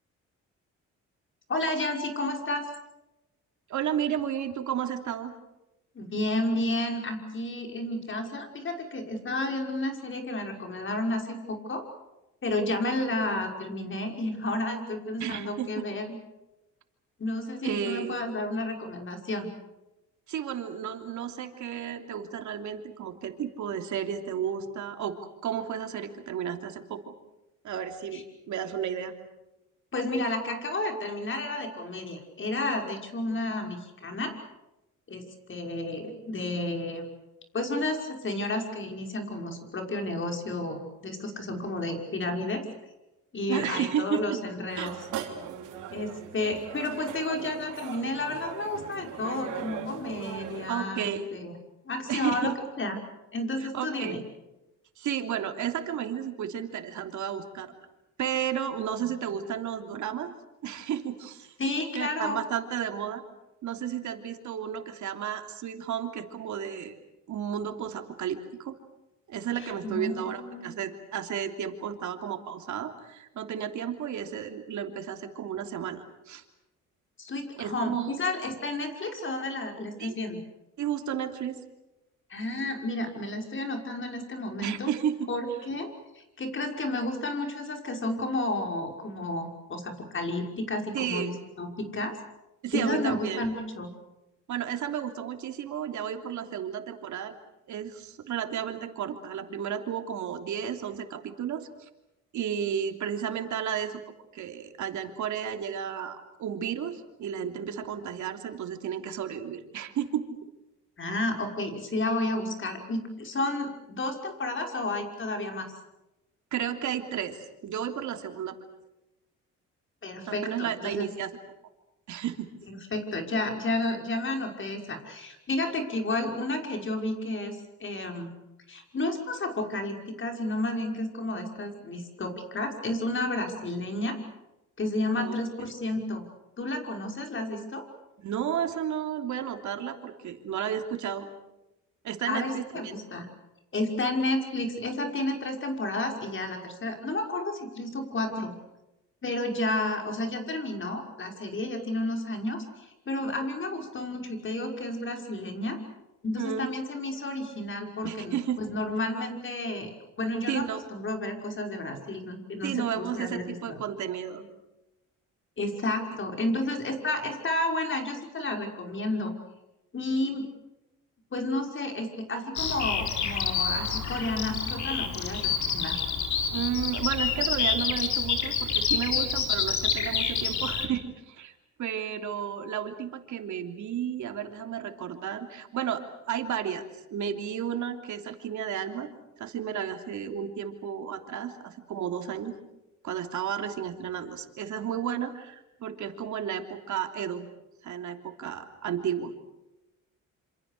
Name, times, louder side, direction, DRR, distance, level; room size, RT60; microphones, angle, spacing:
voice 1, 1.5-2.7 5.9-11.8 12.4-16.2 17.2-19.5 28.1-28.2 29.9-34.3 35.1-37.1 37.5-42.6 43.3-44.9 45.9-51.5 51.8-53.0 53.3-54.2 61.6-62.4 69.6-70.8 77.2-80.4 82.3-84.9 85.3-92.1 92.7-93.9 111.0-115.7 120.0-121.1 122.9-128.3 128.7-134.2 134.8-136.3 136.6-137.9 142.3-143.3 143.7-148.5 149.2-155.8 156.2-159.9 160.2-163.8 165.6-169.3 169.9-170.5 171.3-176.0, left 2 dB, 40° left, 4 dB, 5.9 m, -31 dB
voice 2, 3.7-5.3 15.2-15.7 17.6-18.2 20.3-27.0 27.6-29.1 43.5-44.4 44.8-44.9 50.7-51.3 52.1-52.5 53.6-54.2 55.0-57.7 58.2-60.3 60.6-61.5 61.9-63.2 63.6-67.0 67.3-68.8 69.3-76.4 77.6-78.1 80.0-80.2 80.8-81.6 84.6-85.3 90.9-91.3 92.6-93.4 94.5-97.3 97.7-101.9 102.3-104.0 104.3-110.4 116.5-118.6 120.2-121.3 122.1-122.5 135.2-135.4 138.2-141.3 142.0-143.0 156.4-156.7 158.0-158.6 160.5-160.8 162.6-164.5 176.5-181.5 181.8-189.1 189.4-192.5 193.0-197.5 197.8-199.3, right 9 dB, 75° right, 5 dB, 3.2 m, -32 dB
sound 1, 44.7-50.7, right 9 dB, 90° right, 3.4 m, -39 dB
Bird vocalization bird call bird song, 172.6-180.9, left 7 dB, 70° left, 4.2 m, -28 dB
27.5 x 27.0 x 6.8 m, 0.96 s
cardioid pair, 90°, 30 cm